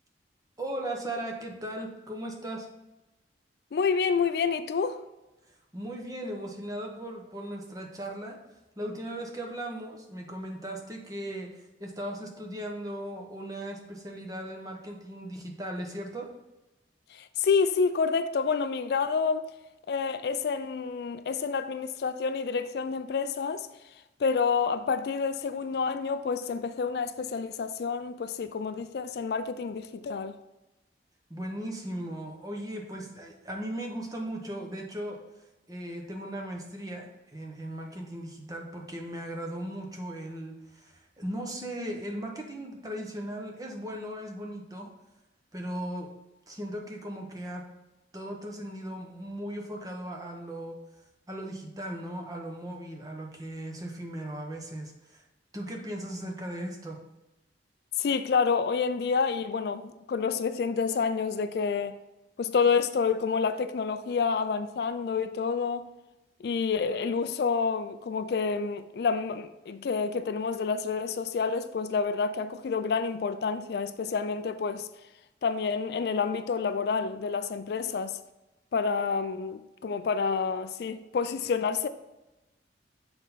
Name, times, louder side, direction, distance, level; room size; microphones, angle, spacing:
voice 1, 0.6-2.7 5.5-8.4 8.8-16.3 31.3-35.2 35.7-44.9 45.5-46.1 46.5-47.6 48.1-50.8 51.3-55.2 55.5-57.0, right 1 dB, 20° right, 0.9 m, -37 dB
voice 2, 3.7-5.0 17.1-19.4 19.9-23.7 24.2-30.4 58.0-62.0 62.4-65.9 66.4-74.9 75.4-78.2 78.7-81.9, left 5 dB, 60° left, 0.3 m, -28 dB
6.3 x 4.3 x 4.0 m
head